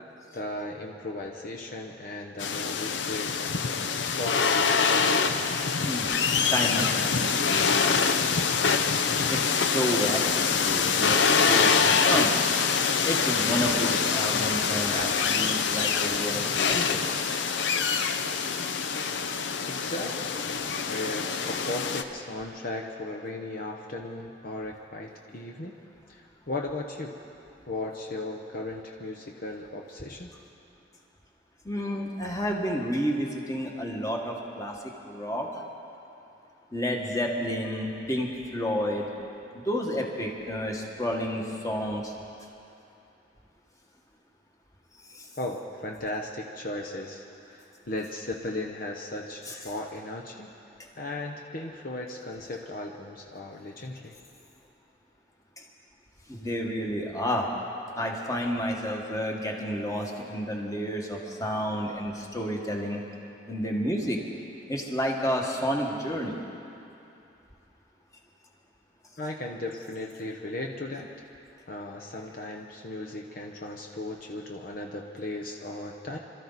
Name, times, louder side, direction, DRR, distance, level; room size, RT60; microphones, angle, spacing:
voice 1, 0.3-4.5 19.7-20.3 20.9-25.7 26.1-27.1 27.7-30.3 45.4-50.5 50.9-54.2 69.2-71.1 71.7-76.2, left 2 dB, 55° left, 0 dB, 0.9 m, -36 dB
sound 1, 2.4-22.0, left 5 dB, 85° left, 0.7 m, -25 dB
voice 2, 6.5-7.9 8.3-8.5 9.3-12.3 13.1-17.2 31.6-34.7 35.1-35.6 36.7-39.1 39.6-42.1 45.1-45.3 49.5-49.6 55.6-55.7 56.3-57.5 57.9-63.0 63.5-64.2 64.7-66.4, equal, 20° left, 0 dB, 1.7 m, -30 dB
26.5 x 13.5 x 4.1 m, 2.7 s
head